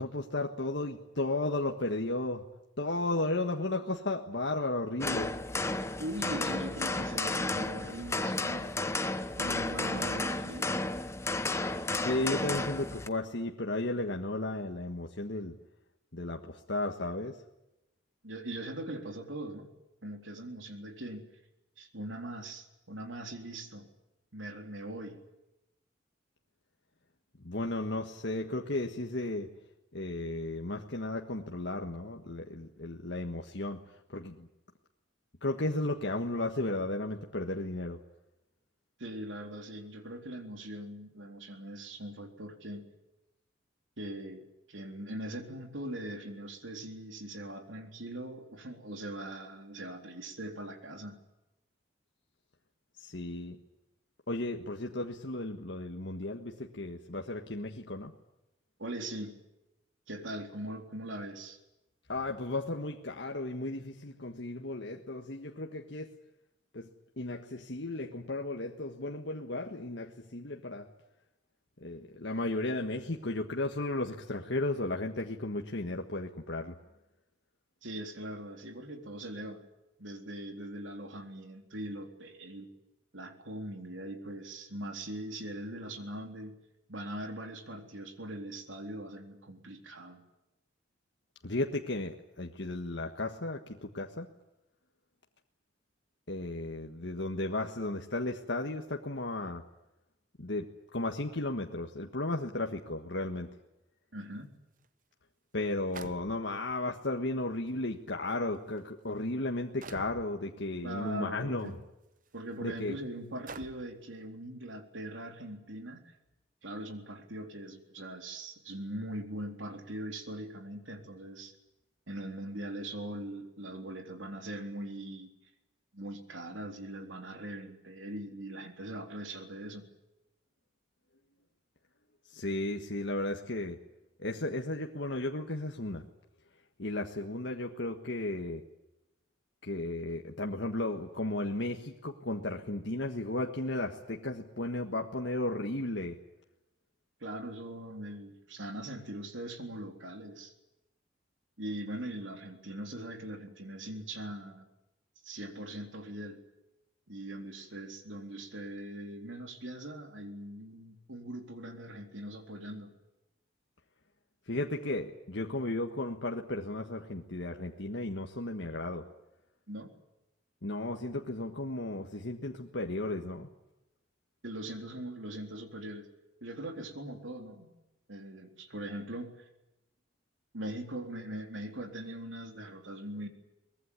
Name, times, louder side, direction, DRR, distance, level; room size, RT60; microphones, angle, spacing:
voice 1, 0.0-2.4 2.8-5.3 11.9-15.6 16.1-17.4 27.4-29.5 29.9-34.5 35.4-38.0 53.0-53.6 54.3-58.1 62.1-66.2 66.7-70.9 71.8-76.8 91.4-94.3 96.3-99.6 100.4-103.5 105.5-111.7 112.6-113.0 132.3-133.8 134.2-136.1 136.8-138.6 139.6-146.2 164.5-169.1 170.6-173.5, left 2 dB, 70° left, 2 dB, 1.5 m, -34 dB
rain drops, 5.0-13.1, left 2 dB, 15° left, 0.9 m, -33 dB
voice 2, 6.0-8.7 9.4-10.8 18.2-19.7 20.0-21.3 21.8-23.9 24.3-25.2 39.0-42.9 44.0-51.2 58.8-59.4 60.1-61.6 77.8-79.6 80.0-82.7 83.1-86.6 86.9-90.2 104.1-104.5 110.8-111.7 112.3-116.1 116.6-121.5 122.1-125.3 125.9-129.9 147.2-150.5 151.6-154.7 155.2-156.4 157.1-162.9 169.7-169.9 174.4-176.1 176.4-177.7 178.1-179.5 180.5-183.3, right 1 dB, 85° right, 5 dB, 3.8 m, -41 dB
sound 1, 104.8-104.9 105.9-106.7 107.7-107.8 108.5-108.8 109.8-110.3 111.6-111.7 112.4-112.5 113.5-114.0, right 4 dB, 45° right, 0.9 m, -47 dB
23.0 x 20.5 x 9.8 m, 0.92 s
head